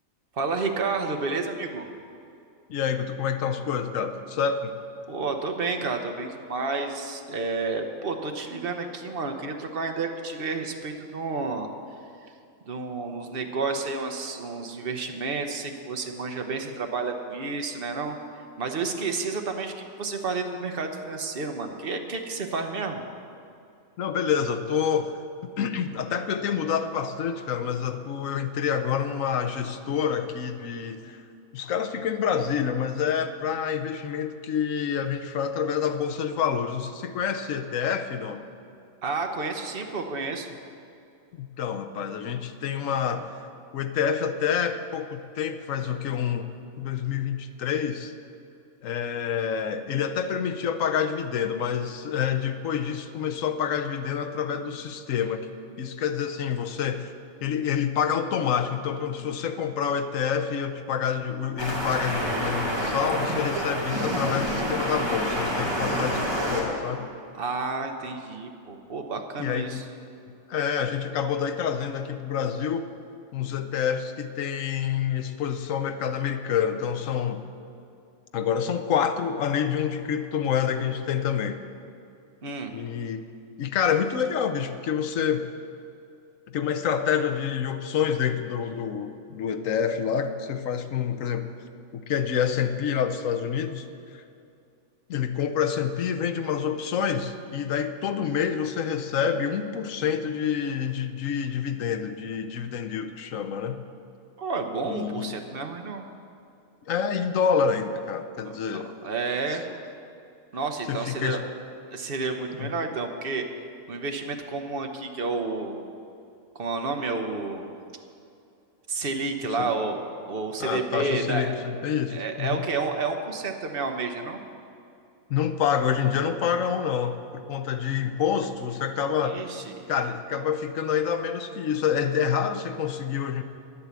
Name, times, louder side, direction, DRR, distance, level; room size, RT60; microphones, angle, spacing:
voice 1, 0.3-1.9 5.1-11.7 12.7-18.2 18.6-23.0 39.0-40.5 67.4-69.8 82.4-82.7 104.4-106.0 108.4-109.7 110.5-111.4 111.9-113.4 113.9-115.8 116.5-117.6 118.9-121.5 122.1-124.4 129.2-129.9, right 4 dB, 45° right, 4 dB, 1.1 m, -30 dB
voice 2, 2.7-4.8 24.0-25.1 25.6-31.2 31.5-38.5 41.4-43.3 43.7-46.5 46.8-48.1 48.8-55.4 55.8-57.1 57.4-67.2 69.4-69.8 70.5-72.9 73.3-77.4 78.3-81.6 82.7-83.2 83.6-85.5 86.5-91.5 91.9-93.9 94.1-94.2 95.1-103.8 104.8-105.3 106.9-108.9 109.5-109.6 110.9-111.4 112.6-112.7 119.6-119.7 120.6-122.6 125.3-127.2 127.5-129.5 129.9-133.4, left 7 dB, 75° left, 8 dB, 1.1 m, -27 dB
sound 1, 61.6-66.6, equal, 20° right, 2.0 m, -28 dB
10.5 x 8.3 x 8.1 m, 2.6 s
omnidirectional pair, 1.4 m